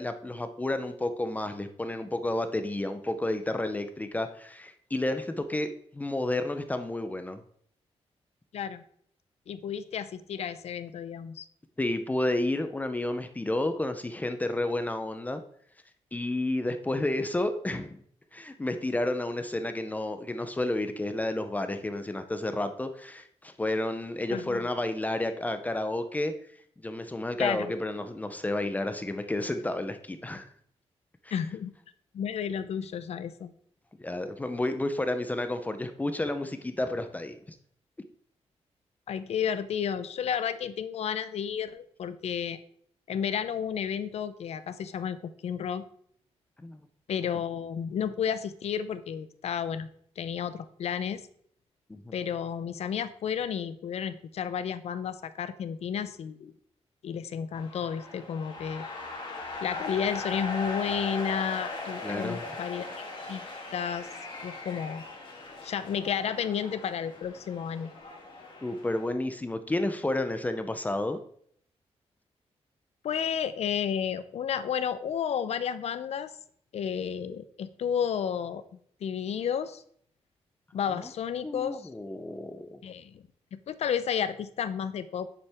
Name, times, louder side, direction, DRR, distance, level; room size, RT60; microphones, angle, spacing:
voice 1, 0.0-7.4 11.8-15.4 16.1-18.0 18.3-26.3 26.8-30.5 31.2-31.3 34.0-37.6 46.6-46.8 51.9-52.1 62.0-62.5 68.6-71.2 81.4-82.8, left 1 dB, 15° left, 8 dB, 0.6 m, -31 dB
voice 2, 8.5-8.8 9.5-11.5 24.3-24.7 27.4-27.7 31.3-31.7 32.1-33.5 39.1-42.6 43.1-45.8 47.1-49.9 50.2-51.2 52.1-56.5 57.0-58.9 59.6-63.4 63.7-64.1 64.4-65.0 65.6-67.9 73.0-76.3 76.7-79.8 80.7-81.9 82.8-83.2 83.5-85.3, left 8 dB, 70° left, 13 dB, 0.6 m, -32 dB
sound 1, 57.5-69.1, left 3 dB, 45° left, 2.3 m, -39 dB
9.8 x 7.2 x 3.5 m, 0.63 s
wide cardioid pair, 160°, 11 cm